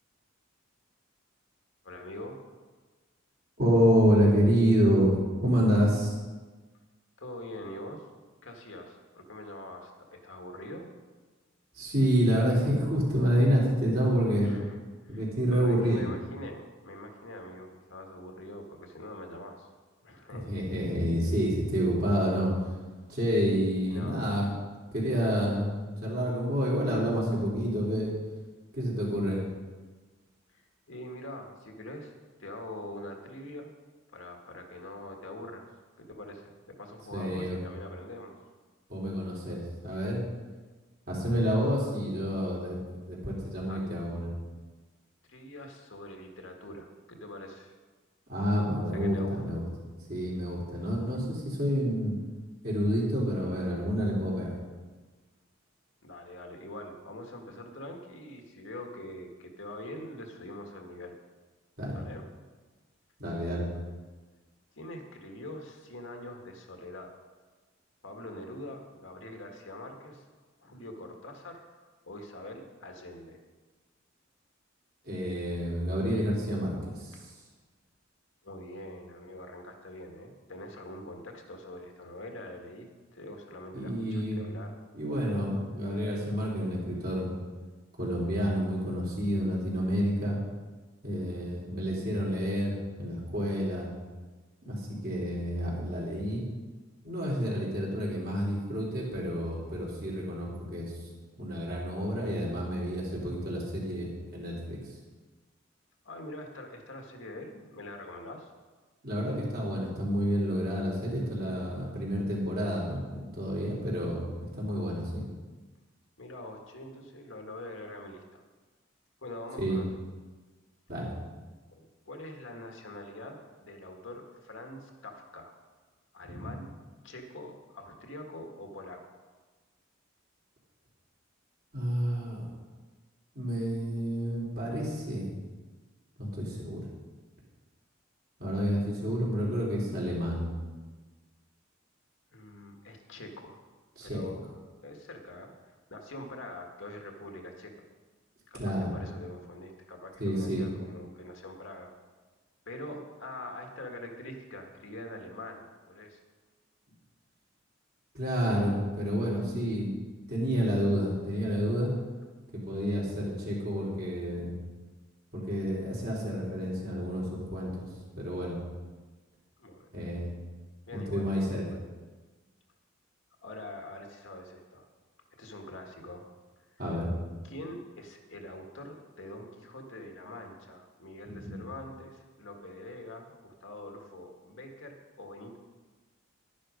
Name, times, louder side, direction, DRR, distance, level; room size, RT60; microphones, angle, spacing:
voice 1, 1.8-2.4 7.2-8.1 8.4-10.9 14.4-19.7 20.0-20.5 23.9-24.2 30.5-30.6 30.9-32.1 32.4-33.7 34.1-35.7 36.0-38.4 43.7-43.9 45.3-47.7 48.9-49.4 56.0-61.1 61.9-62.3 63.6-63.9 64.8-67.1 68.0-70.3 70.6-73.4 77.1-77.3 78.4-84.8 106.0-108.5 116.2-118.4 119.2-119.8 121.7-125.6 126.1-129.2 142.3-143.6 144.0-144.5 144.8-147.7 148.5-151.9 152.7-156.2 169.6-169.9 170.9-171.8 173.4-174.9 175.4-176.2 176.7-176.8 177.4-185.6, left 1 dB, 80° left, 3 dB, 1.8 m, -44 dB
voice 2, 3.6-6.2 11.7-14.5 15.1-16.1 20.3-22.7 23.1-24.5 24.9-28.1 28.7-29.4 37.1-37.6 38.9-40.2 41.1-42.8 43.1-44.3 48.3-49.6 50.1-52.2 52.6-54.5 61.8-62.0 63.2-63.7 75.0-77.2 83.7-84.4 84.9-87.3 88.0-90.4 91.0-93.9 94.6-96.4 97.0-101.0 101.4-105.0 109.0-115.2 119.6-119.8 120.9-121.1 126.3-126.4 131.7-132.5 133.3-135.3 136.2-136.8 138.4-140.6 144.0-144.3 148.6-148.9 150.2-150.6 158.1-159.9 160.3-161.9 162.5-164.6 165.3-167.9 168.2-168.6 169.9-170.3 170.9-171.6 176.8-177.1 181.3-181.6, equal, 50° right, -3 dB, 3.7 m, -29 dB
11.5 x 10.5 x 5.2 m, 1.3 s
head